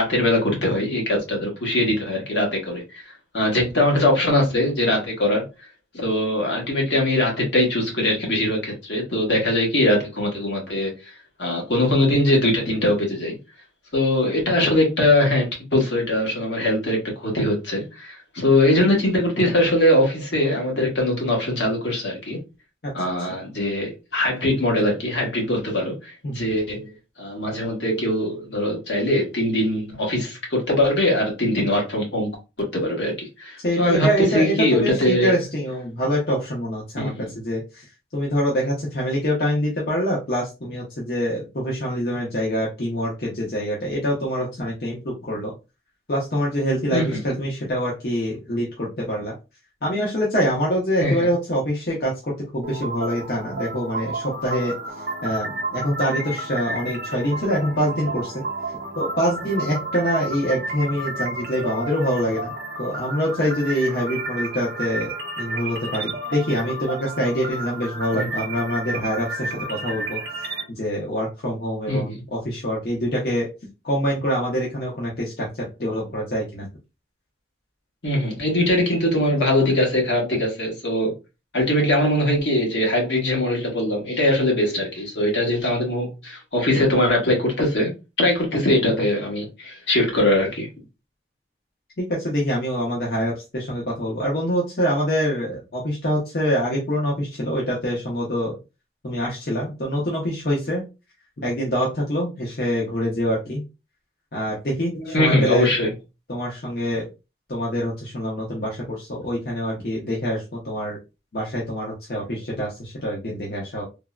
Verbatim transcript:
রাতের বেলা করতে হয় এই কাজটা, ধরো পুষিয়ে দিতে হয় আর কি রাতে করে। আহ, যেহেতু আমার কাছে অপশন আছে যে রাতে করার, তো আলটিমেটলি আমি রাতেরটাই চুজ করি আর কি বেশিরভাগ ক্ষেত্রে। তো দেখা যায় কি রাতে ঘুমাতে ঘুমাতে আহ, কোনো কোনো দিন যে দুইটা তিনটাও বেজে যায়। তো এটা আসলে একটা, হ্যাঁ ঠিক বলছো, এটা আসলে আমার হেলথের একটা ক্ষতি হচ্ছে। তো এই জন্য চিন্তা করতেছি আসলে অফিসে আমাদের একটা নতুন অপশন চালু করছে আর কি, আচ্ছা আচ্ছা। আহ, যে হাইব্রিড মডেল আর কি, হাইব্রিড বলতে পারো। হুম, যে আহ, মাঝে মধ্যে কেউ ধরো চাইলে তিন দিন অফিস করতে পারবে আর তিন দিন ওয়ার্ক ফ্রম হোম করতে পারবে আর কি। তো সেইভাবে আমি এটা এটা ভাবতেছি এটা কি তো বেশ ওইটাতে। ইন্টারেস্টিং এবং ভালো একটা অপশন মনে হচ্ছে হম আমার হম কাছে, যে তুমি ধরো দেখা যাচ্ছে ফ্যামিলিকেও টাইম দিতে পারলা, প্লাস তুমি হচ্ছে যে প্রফেশনালিজমের জায়গা, টিম ওয়ার্কের যে জায়গাটা, এটাও তোমার হচ্ছে অনেকটা ইমপ্রুভ করলো। প্লাস তোমার যে হেলথি হম হম লাইফস্টাইল হম। তুমি সেটাও আর কি লিড করতে পারলা। আমি আসলে চাই আমারও যে হ্যাঁ একেবারে হ্যাঁ। হচ্ছে অফিসে কাজ করতে খুব বেশি ভালো লাগে তা না। দেখো মানে সপ্তাহে আহ, এখন তো, আগে তো সা- অনেক ছয় দিন ছিল, এখন পাঁচ দিন করছে। তো পাঁচ দিন একটানা এই একঘেয়েমি যান্ত্রিক লাইফ আমাদেরও ভালো লাগে না। তো আমরাও চাই যদি এই হাইব্রিড মডেলটাতে ইনভলভ হতে পারি। দেখি, আমি তোমার কাছে আইডিয়াটা নিলাম, বেশ ভালো হম লাগলো। আমরা আমাদের হায়ার আপস এর সাথে কথা বলবো যে ওয়ার্ক ফ্রম হোম হম এবং হম। অফিস ওয়ার্ক এই দুইটাকে কম্বাইন করে আমাদের এখানেও কোনো একটা স্ট্রাকচার ডেভেলপ করা যায় কিনা। হম হম। এই দুইটারই কিন্তু তোমার ভালো দিক আছে খারাপ দিক আছে। সো আলটিমেটলি আমার মনে হয় কি যে হাইব্রিড যে মডেলটা বললাম এটাই আসলে বেস্ট আর কি। সো এটা যেহেতু আমাদের অফিসে তোমার অ্যাপ্লাই করতেছে, ট্রাই করতেছে এটাতে আমি শিফট করার আর কি। ঠিক আছে, দেখি আমিও আমাদের হায়ার আপস দের সঙ্গে কথা বলবো। আর বন্ধু হচ্ছে আমাদের অফিসটা হচ্ছে আগে পুরনো অফিস ছিল, ওইটাতে সম্ভবত তুমি আসছিলা। তো নতুন অফিস হয়েছে, একদিন দাওয়াত থাকলো, এসে ঘুরে যেও আর কি। আর দেখি হম সময় হম পেলে অবশ্যই। তোমার সঙ্গে, তোমাদের হচ্ছে শুনলাম নতুন বাসা করছো, ওইখানেও আর কি দেখে আসবো। তোমার বাসায় তোমার হচ্ছে অফিস যেটা আছে সেটাও একদিন দেখে আসা হবে।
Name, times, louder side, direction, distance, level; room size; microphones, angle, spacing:
voice 1, 0.0-5.7 5.9-11.1 11.4-13.4 13.9-22.4 22.9-32.3 32.6-35.4 37.0-37.3 46.9-47.2 51.0-51.3 68.1-68.4 71.9-72.2 78.0-81.1 81.5-90.7 105.0-105.9, left 1 dB, 80° left, 1.2 m, -22 dB
voice 2, 33.6-37.9 38.1-45.5 46.1-49.3 49.8-52.1 52.5-54.8 55.2-58.4 59.0-62.5 62.8-70.2 70.8-73.5 73.8-76.7 92.0-98.5 99.0-100.9 101.4-103.6 104.3-105.7 106.3-107.1 107.5-111.0 111.3-113.8, equal, 55° left, 0.7 m, -25 dB
sound 1, 52.6-70.6, right 2 dB, 60° right, 0.7 m, -31 dB
3.4 x 2.1 x 2.4 m
head